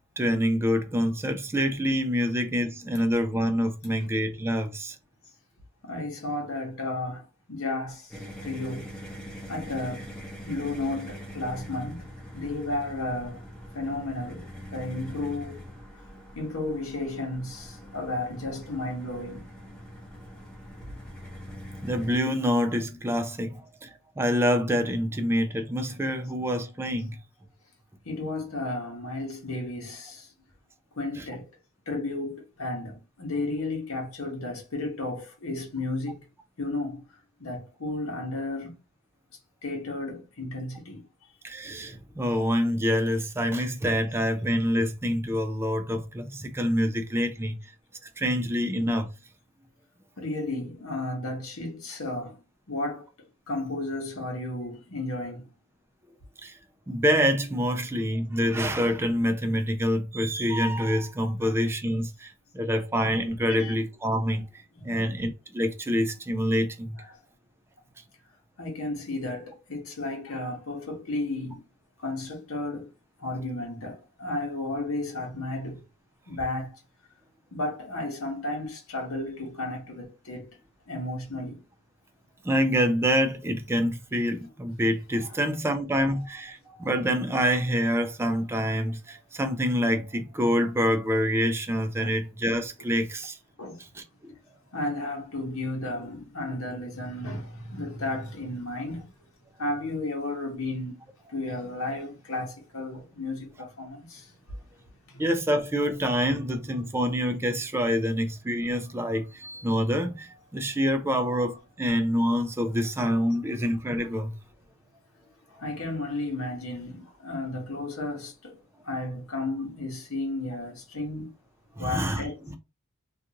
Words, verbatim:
to any good concerts lately. Music is another one of my great loves. I saw that uh, jazz trio at the Blue Note last month. They were uh, phenomenal. The improv- improvisations were just mind blowing. The Blue Note is classic. I love that intimate atmosphere. Who was playing? It was the Miles Davis Quintet tribute band. They really captured the spirit of his music, you know, that cool, understated intensity. Oh, I'm jealous. I miss that. I've been listening to a lot of classical music lately, strangely enough. Really, uh, that shit's uh, what composers are you enjoying? Bach mostly. There's a certain mathematical precision to his compositions that I find incredibly calming and intellectually stimulating. I can see that. It's like a perfectly constructed argument. I've always admired Bach, but I sometimes struggle to connect with it emotionally. I get that it can feel a bit distant sometimes, but then I hear sometimes something like the Goldberg variations and it just clicks. I'll have to give them another listen with that in mind. Have you ever been to a live classical music performance? Yes, a few times the symphony orchestra is an experience like no other. The sheer power of and nuance of the sound is incredible. I can only imagine. Uh, the closest I've come is seeing a string quartet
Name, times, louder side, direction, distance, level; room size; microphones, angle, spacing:
voice 1, 0.2-5.0 21.8-27.2 31.2-31.3 41.4-47.6 48.2-49.1 56.4-56.6 56.9-64.4 64.8-67.0 82.4-93.4 93.9-94.3 105.2-114.4 121.8-122.6, equal, 10° right, 0.3 m, -26 dB
voice 2, 5.8-9.2 9.5-10.1 10.4-12.1 12.3-13.4 13.7-15.6 16.3-19.5 28.0-30.3 31.0-31.5 31.9-36.2 36.6-38.8 39.6-41.1 50.2-52.4 52.7-55.5 61.4-61.5 63.5-63.7 64.8-65.0 67.1-67.2 68.6-71.6 72.0-72.9 73.2-75.8 76.3-76.7 77.5-80.6 80.9-81.6 92.0-92.1 93.6-93.8 94.7-99.1 99.6-101.0 101.3-104.3 105.1-105.2 115.5-118.6 118.8-121.3 121.8-122.4, left 2 dB, 80° left, 0.9 m, -33 dB
sound 1, 8.1-22.2, equal, 5° left, 0.7 m, -43 dB
2.5 x 2.4 x 2.8 m
head